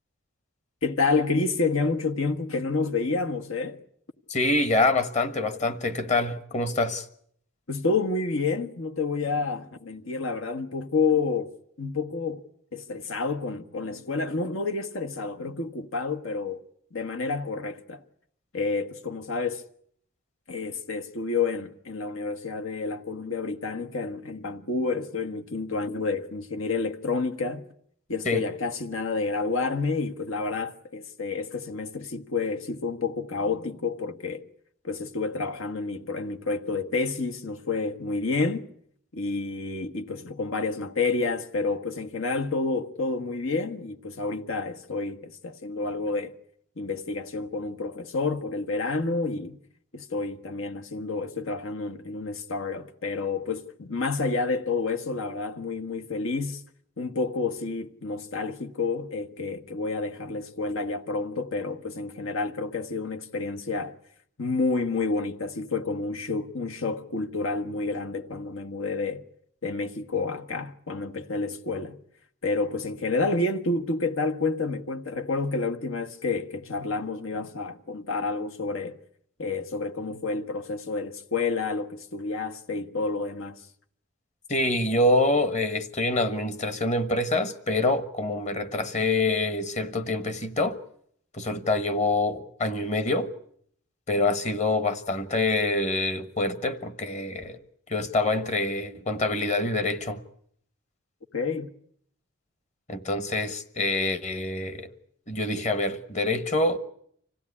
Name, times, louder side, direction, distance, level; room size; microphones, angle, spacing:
voice 1, 0.8-3.8 7.7-11.5 11.8-12.4 12.7-16.6 16.9-18.0 18.5-19.6 20.5-27.6 28.1-34.4 34.8-38.7 39.1-46.3 46.8-49.6 49.9-56.6 57.0-64.0 64.4-69.2 69.6-72.0 72.4-79.0 79.4-83.6 101.3-101.7, left 3 dB, 75° left, 1.5 m, -29 dB
voice 2, 4.3-7.1 28.2-28.4 84.5-90.8 91.3-93.3 94.1-97.6 97.9-100.2 102.9-104.9 105.3-106.8, left 2 dB, 35° left, 1.4 m, -26 dB
26.0 x 16.5 x 9.8 m
head